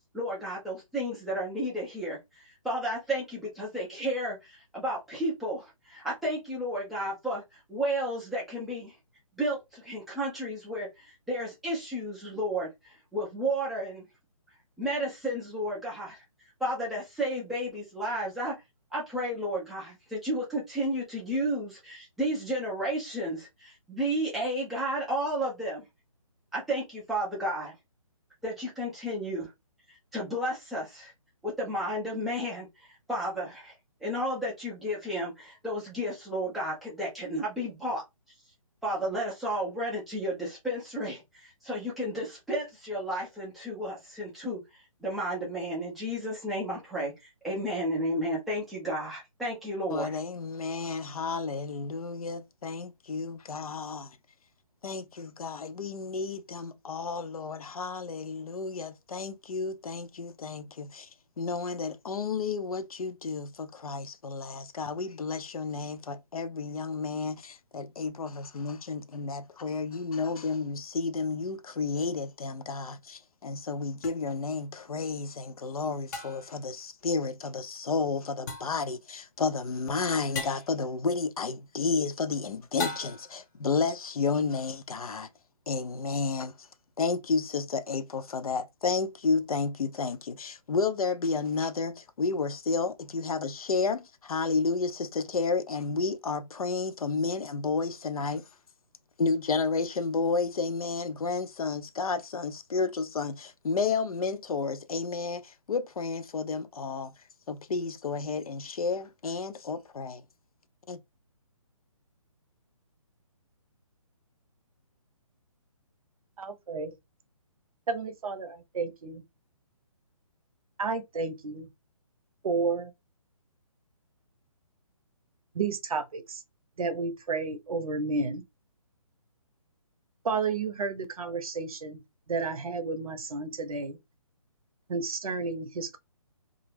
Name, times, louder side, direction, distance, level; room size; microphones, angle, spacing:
voice 1, 0.1-8.9 9.4-14.1 14.8-16.2 16.6-18.5 18.9-25.8 26.5-27.7 28.4-29.5 29.9-31.1 31.4-33.7 34.0-38.0 38.8-44.6 45.0-50.2, right 1 dB, ahead, 0.3 m, -32 dB
voice 2, 49.9-54.1 54.8-61.1 61.4-85.3 85.7-86.5 87.0-98.5 99.2-107.1 107.5-110.2 110.9-111.0, left 4 dB, 80° left, 0.5 m, -31 dB
sound 1, 74.0-74.1 76.1-76.6 78.5-78.8 80.3-80.7 82.8-83.4, left 3 dB, 30° left, 0.7 m, -36 dB
voice 3, 116.4-116.9 117.9-119.2 120.8-121.7 122.4-122.9 125.5-126.4 126.8-128.4 130.2-132.0 132.3-134.0 134.9-136.0, right 4 dB, 80° right, 0.6 m, -31 dB
2.3 x 2.0 x 3.1 m
hypercardioid pair, 155°, 18 cm